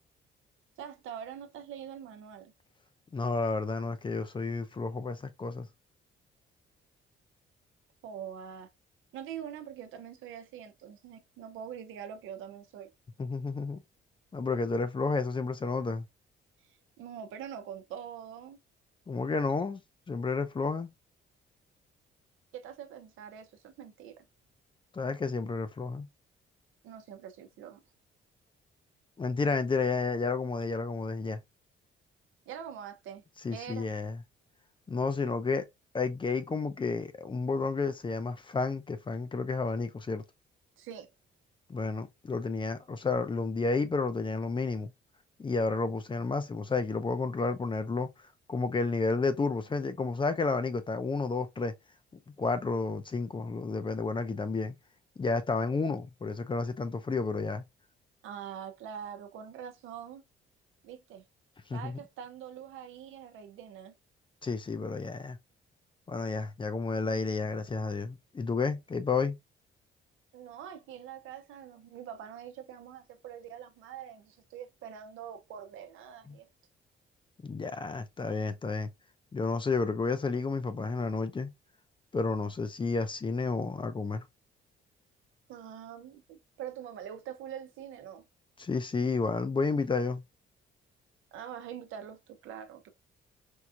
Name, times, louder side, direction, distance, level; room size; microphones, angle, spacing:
voice 1, 0.8-2.5 8.0-8.7 9.1-12.9 16.6-18.6 22.5-24.2 26.8-27.8 32.5-33.2 33.5-33.9 40.8-41.1 58.2-60.2 60.8-61.2 61.7-63.9 70.3-76.5 85.5-88.2 91.3-92.9, right 9 dB, 85° right, 0.7 m, -44 dB
voice 2, 3.1-5.7 13.2-13.8 14.3-16.1 19.1-19.8 20.1-20.9 24.9-26.1 29.2-31.4 33.4-34.2 34.9-35.6 35.9-40.2 41.7-44.9 45.4-48.1 48.5-51.7 52.4-54.8 55.2-57.6 61.7-62.0 64.4-65.4 66.1-69.4 76.3-76.4 77.4-78.9 79.3-81.5 82.1-84.2 88.6-90.2, left 4 dB, 25° left, 0.5 m, -31 dB
4.5 x 2.7 x 2.4 m
cardioid pair, 90°, 20 cm